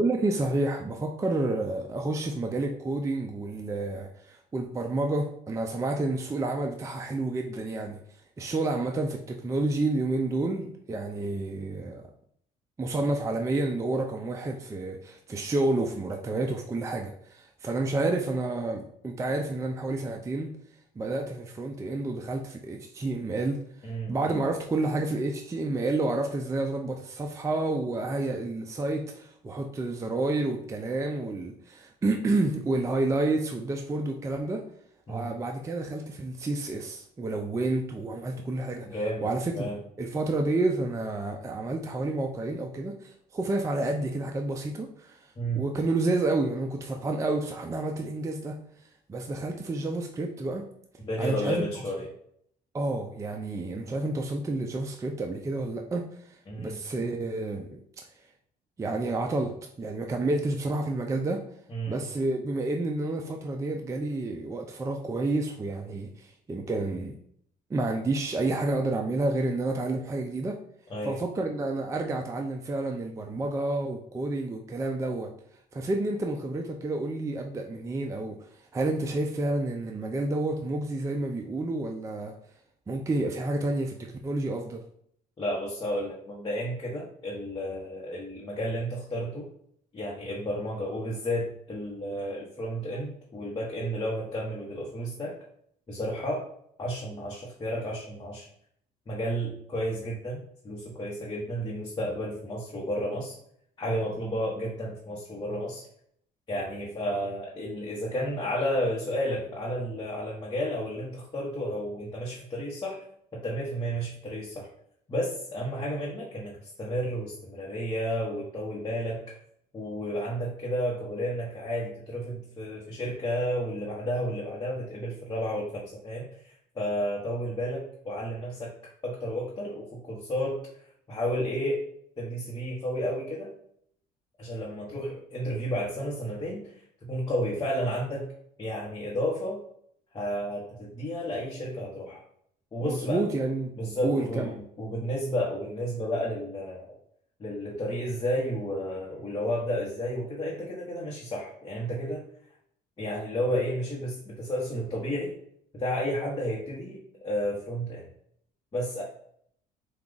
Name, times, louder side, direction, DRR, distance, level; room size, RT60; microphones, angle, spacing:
voice 1, 0.0-8.0 8.4-12.1 12.8-20.5 21.0-34.6 35.1-39.7 40.0-48.6 49.1-50.7 51.2-51.7 52.7-58.0 58.8-61.4 61.9-67.2 67.7-70.6 71.0-75.3 75.7-82.3 82.9-84.8 142.8-143.7 144.0-144.5, right 2 dB, 20° right, 3 dB, 0.4 m, -30 dB
voice 2, 23.8-24.5 35.1-35.3 38.9-39.3 39.5-39.8 45.4-45.6 51.0-52.1 56.5-56.8 61.7-62.0 70.9-71.2 85.4-89.5 89.9-95.4 95.9-96.5 96.8-98.5 99.1-103.3 103.8-105.8 106.5-113.0 113.3-114.7 115.1-119.4 119.7-130.6 131.1-131.8 132.2-133.5 134.4-136.8 137.1-138.2 138.6-139.6 140.1-142.2 142.7-143.2 143.8-146.9 147.4-152.2 153.0-155.3 155.7-158.1 158.7-159.0, equal, 25° left, -4 dB, 1.0 m, -32 dB
4.6 x 2.3 x 3.8 m, 0.68 s
cardioid pair, 110°, 17 cm